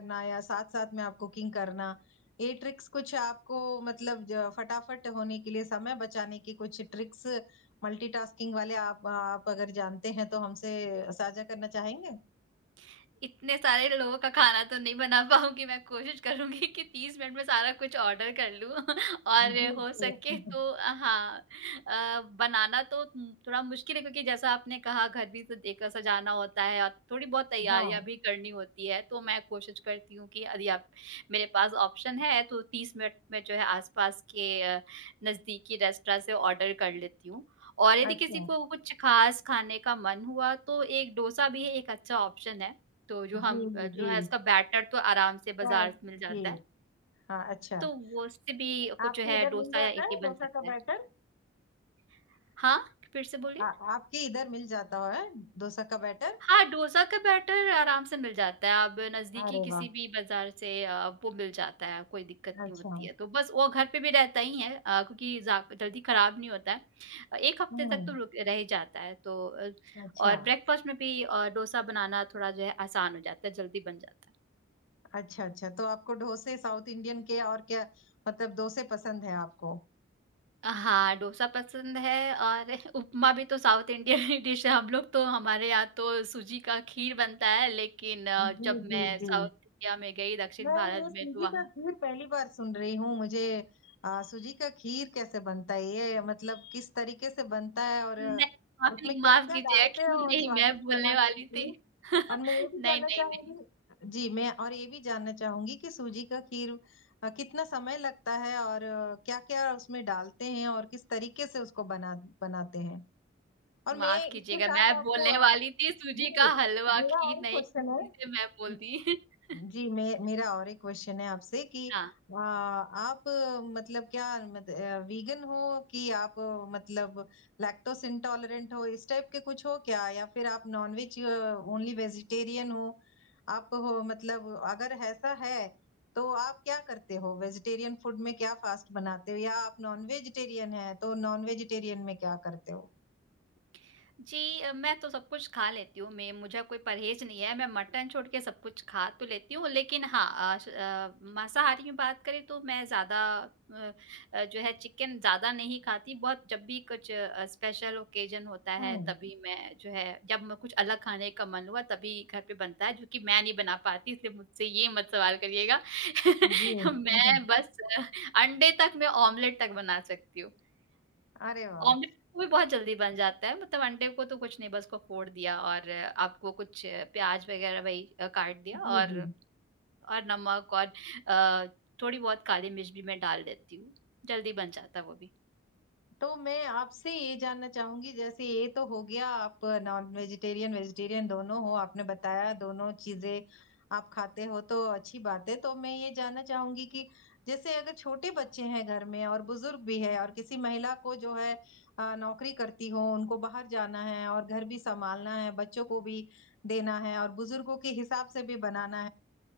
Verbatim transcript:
करना या साथ-साथ में आप कुकिंग करना, ये ट्रिक्स कुछ आपको मतलब ज फटाफट होने के लिए समय बचाने की कुछ ट्रिक्स मल्टीटास्किंग वाले आप आप अगर जानते हैं तो हमसे साझा करना चाहेंगे? इतने सारे लोगों का खाना तो नहीं बना पाऊँगी, मैं कोशिश करूँगी कि तीस मिनट में सारा कुछ ऑर्डर कर लूँ और जी, हो सके जी। तो अ, हाँ अ, बनाना तो उम, थोड़ा मुश्किल है क्योंकि जैसा आपने कहा घर भी तो देखकर सजाना होता है और थोड़ी बहुत तैयारियाँ हाँ। भी करनी होती है, तो मैं कोशिश करती हूँ कि यदि आप मेरे पास ऑप्शन है तो तीस मिनट में जो है आस-पास के अ, नज़दीकी रेस्टोरेंट से ऑर्डर कर लेती हूँ। और यदि किसी अच्छा। को कुछ ख़ास खाने का मन हुआ तो एक डोसा भी एक अच्छा ऑप्शन है। तो जो हम अ, जी, जो है जी। उसका बैटर तो आराम से हाँ, बाज़ार से मिल जी। जाता है। हाँ, अच्छा। तो वो उससे भी कुछ जो आपके है इधर मिल डोसा या जाता इडली है बन डोसा का सकता है। बैटर? हाँ, फिर से आ बोलिए? आपके इधर मिल जाता है डोसा का बैटर? हाँ, डोसा का बैटर आराम से मिल जाता है। आप नज़दीकी अरे किसी वाह! भी बाज़ार से अ, वो मिल जाता है, कोई दिक्कत नहीं होती अच्छा। है। तो बस वो घर पे भी रहता ही है अ, क्योंकि जा जल्दी खराब नहीं होता है। अ, एक हफ़्ते तक तो हुँ। रुक रह ही जाता है। तो अ, अच्छा। और ब्रेकफ़ास्ट में भी अ, डोसा बनाना थोड़ा जो है आसान हो जाता है, जल्दी बन जाता है। अच्छा, अच्छा। तो आपको डोसे साउथ इंडियन के और क्या मतलब डोसे पसंद हैं आपको? अ, हाँ, डोसा पसंद है और उपमा भी तो साउथ इंडियन ही डिश है। हम लोग तो हमारे यहाँ तो सूजी का खीर बनता है, लेकिन अ, जी, जब जी, मैं जी। साउथ इंडिया में गई, दक्षिण मैं भारत ये में, तो सूजी का वहाँ खीर पहली बार सुन रही हूँ। मुझे अ, सूजी का खीर कैसे बनता है? ये मतलब किस तरीके से बनता है और नहीं, उसमें माफ़ी माफ़ क्या-क्या कीजिएगा डालते हैं खीर और नहीं मैं स्वादिष्ट बोलने बनाने वाली के थी। लिए? और मैं ये भी नहीं, जानना नहीं, नहीं। चाहूँगी जी, मैं और ये भी जानना चाहूँगी कि सूजी का खीर अ, कितना समय लगता है और क्या-क्या उसमें डालते हैं और किस तरीके से उसको बना बनाते हैं? और मैं माफ़ इसके कीजिएगा, साथ मैं आपको बोलने अ, वाली थी सूजी का जी, हलवा, मेरा खीर और नहीं, क्वेश्चन है गलती से मैं बोल दी। जी, मे मेरा और एक क्वेश्चन है आपसे कि हाँ। अ, आप मतलब क्या मत अ, वीगन हो कि आप मतलब लैक्टोज़ इंटॉलरेंट हो, इस टाइप के कुछ हो क्या? या फिर आप नॉन-वेज अ, ओनली वेजिटेरियन हो? आप हो मतलब अगर ऐसा है, तो आप क्या करते हो? वेजिटेरियन फूड में क्या फ़ास्ट बनाते हो? या आप नॉन-वेजिटेरियन हैं, तो नॉन-वेजिटेरियन में क्या करते हो? जी अ, मैं तो सब कुछ खा लेती हूँ, मैं मुझे कोई परहेज़ नहीं है, मैं मटन छोड़ के सब कुछ खा तो लेती हूँ। लेकिन हाँ, अ, श अ, मांसाहारी में बात करें तो मैं ज़्यादा अ अ, जो है चिकन ज़्यादा नहीं खाती, बहुत जब भी कुछ अ, स्पेशल ओकेज़न होता है, हुँ। तभी मैं जो है जब मैं कुछ अलग खाने का मन हुआ, तभी घर पे बनता है, जो कि मैं नहीं बना पाती, इसलिए मुझसे ये मत सवाल करिएगा। जी। मैं बस अ, अंडे तक मैं ऑमलेट तक बना सकती हूँ। अरे वाह! ऑमलेट वो भी बहुत जल्दी बन जाता है, मतलब अंडे को तो कुछ नहीं बस उसको फोड़ दिया और आपको कुछ प्याज़ वग़ैरह वही अ, काट दिया जी, और जी। और नमक और अ, थोड़ी बहुत काली मिर्च भी मैं डाल देती हूँ, जल्दी बन जाता है वो भी। तो मैं आपसे ये जानना चाहूँगी जैसे ये तो हो गया आप नॉन वेजिटेरियन, वेजिटेरियन दोनों हो, आपने बताया दोनों चीज़ें आप खाते हो तो अच्छी बात है। तो मैं ये जानना चाहूँगी कि जैसे अगर छोटे बच्चे हैं घर में और बुज़ुर्ग भी है और किसी महिला को जो है अ, नौकरी करती हो, उनको बाहर जाना है और घर भी सँभालना है, बच्चों को भी देना है और बुज़ुर्गों के हिसाब से भी बनाना है।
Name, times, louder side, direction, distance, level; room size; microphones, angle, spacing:
voice 1, 0.0-2.0 2.4-7.4 7.8-12.2 19.4-20.5 27.7-28.0 38.0-38.5 43.3-44.3 45.6-45.9 46.3-46.6 47.3-47.9 49.0-51.1 53.6-56.4 59.3-59.9 62.5-63.1 67.7-68.2 69.9-70.5 75.1-77.9 78.3-79.8 88.4-89.5 90.6-93.6 94.0-98.4 99.0-101.3 101.5-101.7 102.3-103.6 104.0-106.8 107.2-113.0 113.9-115.5 116.1-116.5 116.9-118.1 118.7-118.8 119.5-121.9 122.3-127.3 127.6-132.9 133.5-135.7 136.2-142.9 158.8-159.2 166.5-167.4 171.4-171.9 178.7-179.3 186.2-193.6 193.9-209.1, left 4 dB, 85° left, 0.8 m, -34 dB
voice 2, 13.4-42.7 43.1-46.6 47.8-50.3 52.6-52.9 53.1-53.6 56.5-74.1 80.6-89.5 89.8-91.5 98.2-98.5 98.8-101.7 102.0-103.2 113.9-114.2 114.5-117.6 118.2-119.2 119.5-119.6 121.9-122.1 144.3-170.5 171.8-172.1 172.3-179.3 180.1-181.7 182.0-183.9 184.2-185.2, right 6 dB, 80° right, 0.7 m, -30 dB
20.0 x 8.1 x 2.3 m
head